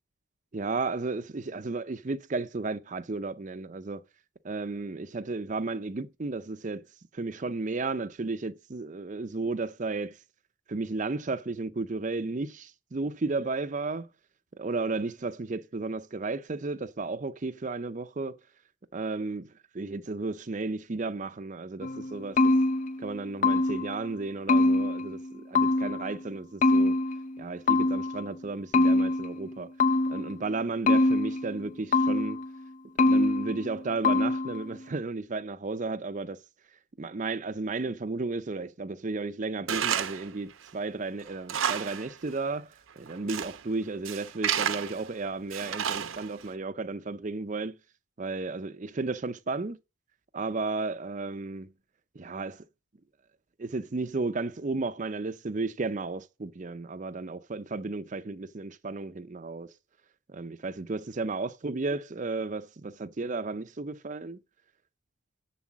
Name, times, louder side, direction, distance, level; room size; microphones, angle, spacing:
voice 1, 0.5-4.0 4.4-6.8 7.1-10.2 10.7-14.1 14.6-18.4 18.9-22.5 23.0-27.0 27.4-29.7 30.1-32.4 33.0-36.4 37.0-47.8 48.2-49.8 50.3-51.7 52.2-52.6 53.6-59.7 60.3-64.4, right 3 dB, 35° right, 0.5 m, -33 dB
sound 1, 21.8-24.0 24.5-26.1 26.6-28.3 28.7-30.4 30.9-32.5 33.0-33.8 34.0-34.6, left 2 dB, 35° left, 0.4 m, -24 dB
Tools, 39.7-40.3 40.7-40.8 41.3-42.1 42.4-42.5 43.1-43.6 44.1-45.1 45.5-46.4, right 8 dB, 70° right, 0.7 m, -30 dB
7.3 x 7.0 x 7.2 m
head